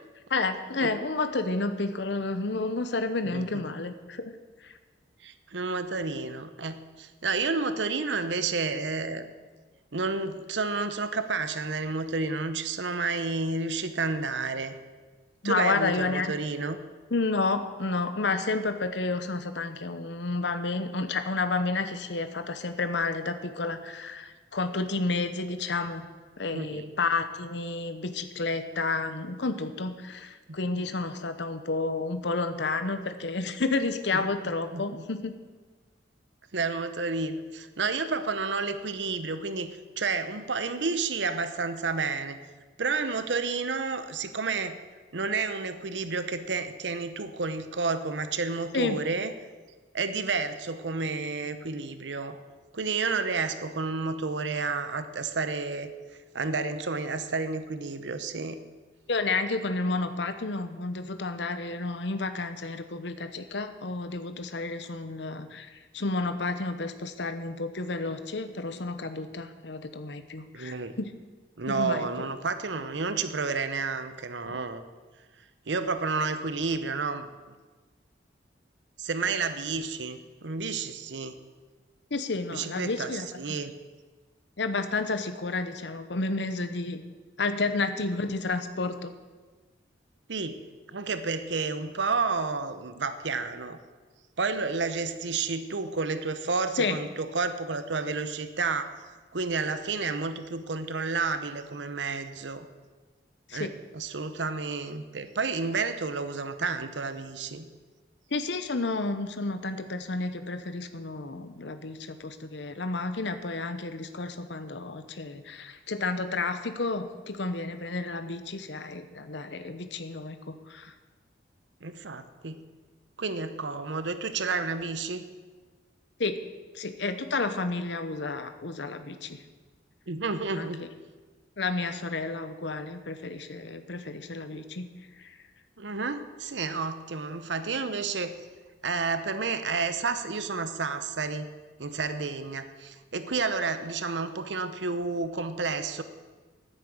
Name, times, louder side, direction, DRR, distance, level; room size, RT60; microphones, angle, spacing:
voice 1, 0.3-4.3 4.6-4.7 15.4-16.3 17.1-26.1 26.4-35.3 48.7-49.0 59.1-71.1 71.7-72.3 74.5-74.6 82.1-83.3 84.6-87.0 87.4-89.1 96.8-97.0 103.5-103.7 108.3-120.9 126.2-126.4 126.7-129.4 130.6-130.7 131.6-134.9 135.2-135.4, left 3 dB, 75° left, 9 dB, 0.9 m, -31 dB
voice 2, 3.3-3.6 5.2-9.3 9.9-14.7 15.4-16.8 26.5-26.9 30.7-30.9 34.1-35.1 36.5-42.4 42.8-44.8 45.1-49.3 49.9-52.4 52.7-55.9 56.3-58.6 70.5-71.0 71.6-74.8 75.7-77.3 79.0-81.4 82.5-83.7 90.3-90.6 90.9-93.8 94.4-98.9 99.3-102.7 103.5-107.7 121.8-122.6 123.2-125.2 130.1-130.8 135.8-138.4 138.8-141.5 141.8-146.0, right 4 dB, 85° right, 11 dB, 0.9 m, -30 dB
10.0 x 9.3 x 8.5 m, 1.3 s
head